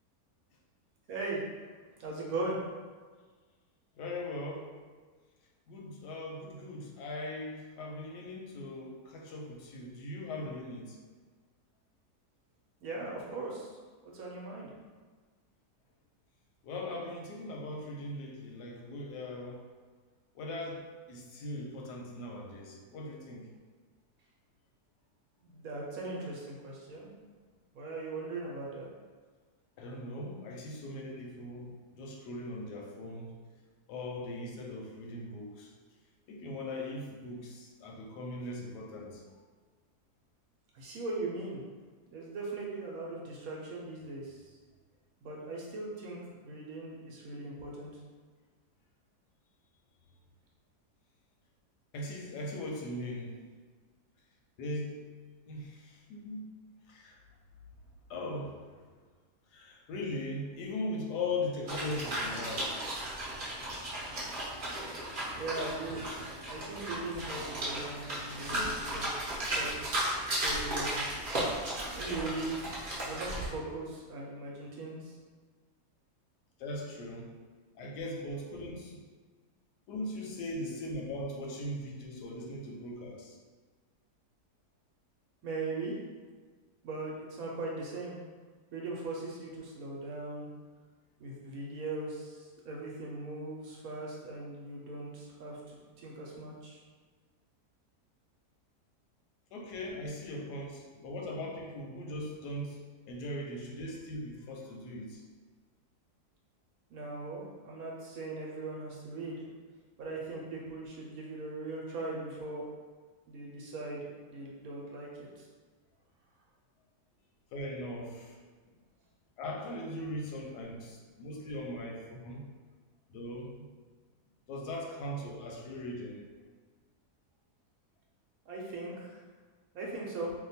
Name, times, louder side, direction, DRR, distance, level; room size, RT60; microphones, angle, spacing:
voice 1, 1.1-1.4 2.0-2.6 12.8-13.7 14.1-14.7 25.4-27.1 27.7-28.9 40.7-41.6 42.1-44.4 45.2-47.9 65.3-66.0 66.5-69.9 70.2-71.0 71.9-72.7 73.1-75.1 85.4-85.9 86.8-88.2 88.7-90.5 91.2-96.8 106.9-109.4 110.0-112.6 113.3-115.3 128.5-129.2 129.7-130.3, right 2 dB, 70° right, -3 dB, 1.0 m, -39 dB
voice 2, 4.0-4.7 5.7-11.0 16.6-19.6 20.3-23.5 29.8-33.3 33.9-35.7 36.3-39.2 51.9-53.3 54.6-55.0 55.5-56.4 56.9-57.2 58.1-58.6 59.5-62.7 76.6-77.3 77.8-79.0 79.9-83.4 99.5-102.8 103.1-105.2 117.5-118.4 119.4-122.5 123.1-123.7 124.5-126.3, left 1 dB, 90° left, -1 dB, 1.2 m, -39 dB
sound 1, 61.7-73.5, right 1 dB, 45° right, 0.7 m, -35 dB
2.8 x 2.2 x 4.1 m, 1.5 s
omnidirectional pair, 1.7 m